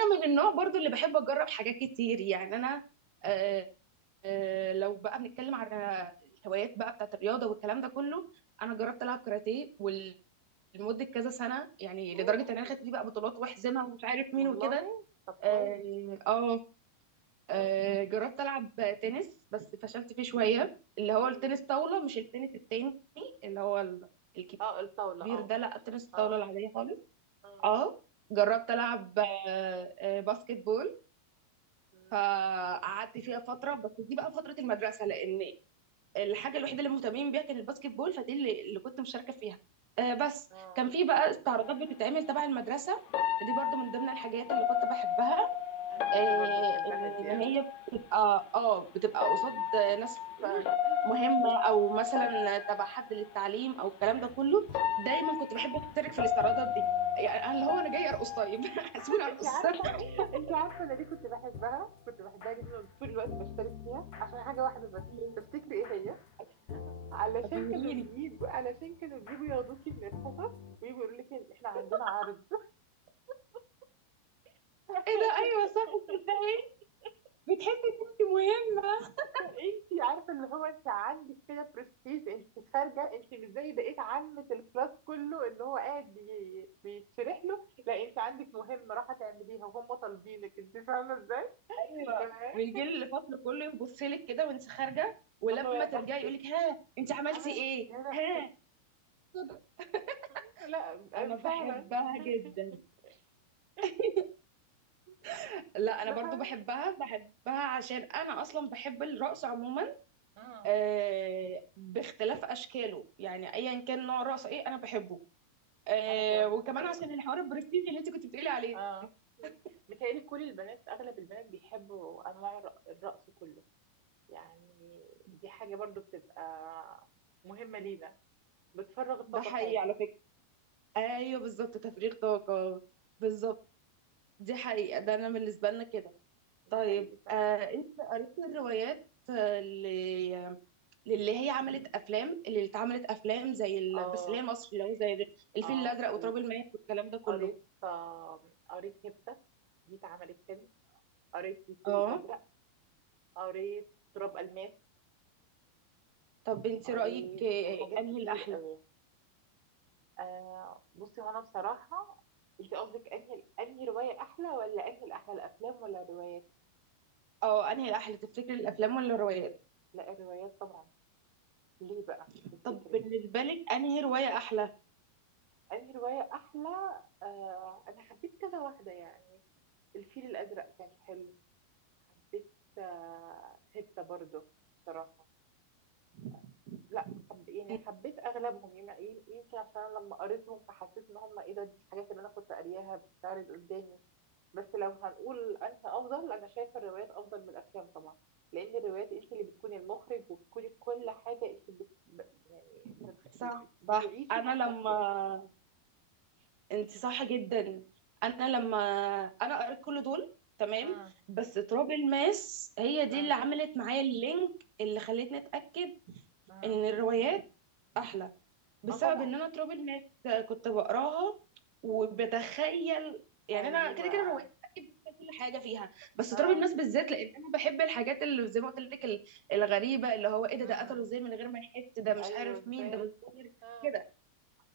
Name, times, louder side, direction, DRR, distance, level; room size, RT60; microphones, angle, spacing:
voice 1, 0.0-2.8 3.2-3.7 4.2-6.1 6.4-8.2 8.6-10.1 10.7-14.8 15.4-16.6 17.5-20.7 21.0-24.1 24.3-24.6 25.2-27.0 27.6-27.9 28.3-30.9 32.1-35.5 36.1-39.6 40.0-43.0 43.4-45.5 46.1-47.6 47.9-50.6 51.0-54.6 55.0-56.7 57.2-60.3 65.2-65.4 67.6-68.0 75.1-76.7 77.5-79.4 91.8-92.2 92.5-95.1 95.4-97.8 98.1-98.5 99.3-100.3 100.6-100.7 101.2-102.8 103.8-104.3 105.2-109.9 110.6-115.2 115.9-118.8 125.3-125.4 129.4-130.1 130.9-132.8 133.2-133.6 134.4-136.0 136.7-139.0 139.3-140.6 141.1-145.2 145.5-146.6 146.9-147.5 151.8-152.2 156.5-158.6 167.4-169.5 172.6-174.7 186.2-186.3 186.7-186.8 187.7-187.8 202.9-203.1 203.4-203.6 203.9-205.5 206.7-207.8 208.2-210.3 210.6-211.0 211.3-214.5 214.8-215.9 216.6-217.4 218.0-218.3 218.8-221.3 221.8-223.2 223.5-224.4 224.8-224.9 225.2-233.1 233.4-233.5 233.8-234.0, right 9 dB, 50° right, 6 dB, 1.8 m, -33 dB
voice 2, 12.1-12.7 14.4-15.0 15.3-15.8 17.5-17.7 21.2-21.5 24.6-25.5 26.1-26.4 27.4-27.6 31.9-32.2 40.5-40.8 45.9-47.6 50.4-51.0 54.8-54.9 59.1-61.9 62.2-65.0 65.4-66.2 66.7-66.8 67.1-70.5 70.8-72.4 74.9-76.2 79.4-82.4 82.7-91.8 92.2-92.6 95.6-96.3 97.3-97.6 97.9-98.2 100.6-101.9 102.2-102.3 103.0-103.2 103.8-103.9 105.1-105.2 106.1-106.6 110.4-110.7 116.1-117.0 118.7-119.1 119.4-119.5 120.0-123.6 124.3-125.1 125.4-127.0 127.4-128.1 128.7-129.7 136.7-137.5 143.9-144.4 145.6-146.3 147.3-147.5 147.8-149.4 149.9-150.7 151.3-151.5 151.9-152.4 153.4-153.8 154.1-154.7 156.9-157.4 157.8-158.0 158.2-158.8 160.2-162.1 162.6-166.4 169.9-170.9 171.8-172.3 172.9-173.0 175.7-179.4 179.9-181.3 182.3-182.4 182.8-184.5 184.9-185.1 186.9-194.0 194.5-198.1 198.5-200.3 200.5-202.9 203.4-203.5 203.8-204.6 210.8-211.1 213.1-213.3 216.5-216.8 218.9-219.3 223.5-224.5 226.3-226.6 230.6-231.0 232.2-233.1 233.6-233.9, right 9 dB, 80° right, 11 dB, 2.9 m, -40 dB
sound 1, 41.6-41.8 43.1-47.9 49.1-53.4 54.2-54.3 54.7-59.1 59.5-59.8, left 10 dB, 65° left, 2.2 m, -33 dB
sound 2, 54.0-66.4 66.7-70.8, left 6 dB, 45° left, 2.0 m, -48 dB
15.5 x 7.7 x 5.7 m, 0.31 s
omnidirectional pair, 4.6 m